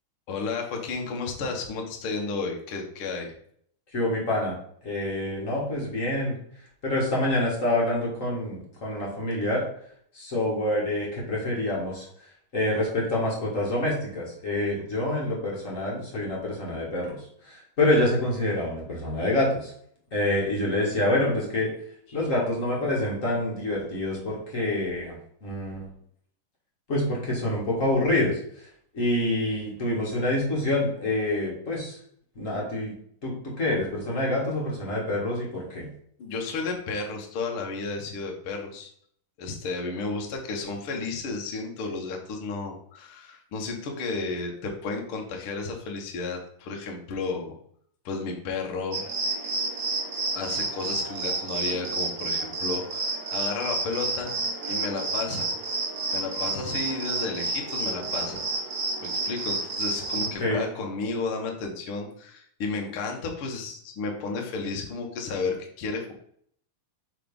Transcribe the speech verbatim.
Hola Joaquín, ¿cómo estás? ¿Cómo te está yendo hoy? ¿Qué, qué hay? ¿Qué hubo, mi pana? Eh, no, pues bien, pero esta mañana estaba hablando con, con una familiar sobre qué preferíamos eh, respecto a mascotas domésticas. Eh, yo, en lo personal, soy una persona de perros, pero ella se considera una persona de gatos. Eh, y yo le decía, bueno, pero es que los gatos no me parecen tan divertidos porque, mm, pues porque son un poco aburridos. Y tuvimos una discusión, eh, pues, nada, ¿tú, tú, tú qué eres? ¿Persona de gatos o persona de perros y por qué? Yo soy de perros, toda la vida he sido de perros. Este, a mí me gusta que son felices, siento, los gatos no, no siento que te pueden contagiar esa felicidad. Por ejemplo, pues mi perro hace cosas que un gato no haría, como por ejemplo, agarra la pelota y me la pasa. Me la pasa así desde lejitos, me la pasa. Me explico, entonces como que Ok, juega conmigo, dame atención y me encanta, pues me pone feliz como que saber que quiere jugar.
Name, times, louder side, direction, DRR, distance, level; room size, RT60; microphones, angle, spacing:
voice 1, 0.3-3.3 36.2-38.9 39.4-47.5 48.0-49.0 50.3-54.3 54.7-55.5 56.1-58.4 59.0-66.1, left 4 dB, 65° left, 1 dB, 1.4 m, -32 dB
voice 2, 3.9-4.5 4.8-6.3 6.8-9.6 10.1-12.1 12.5-17.2 17.4-19.7 20.1-21.7 22.1-25.9 26.9-28.4 28.9-32.0 32.3-32.9 33.2-35.9 60.4-60.6, left 1 dB, 40° left, -3 dB, 1.2 m, -26 dB
sound 1, 48.9-60.3, right 3 dB, 35° right, 2.2 m, -30 dB
5.8 x 3.9 x 5.3 m, 0.64 s
omnidirectional pair, 3.9 m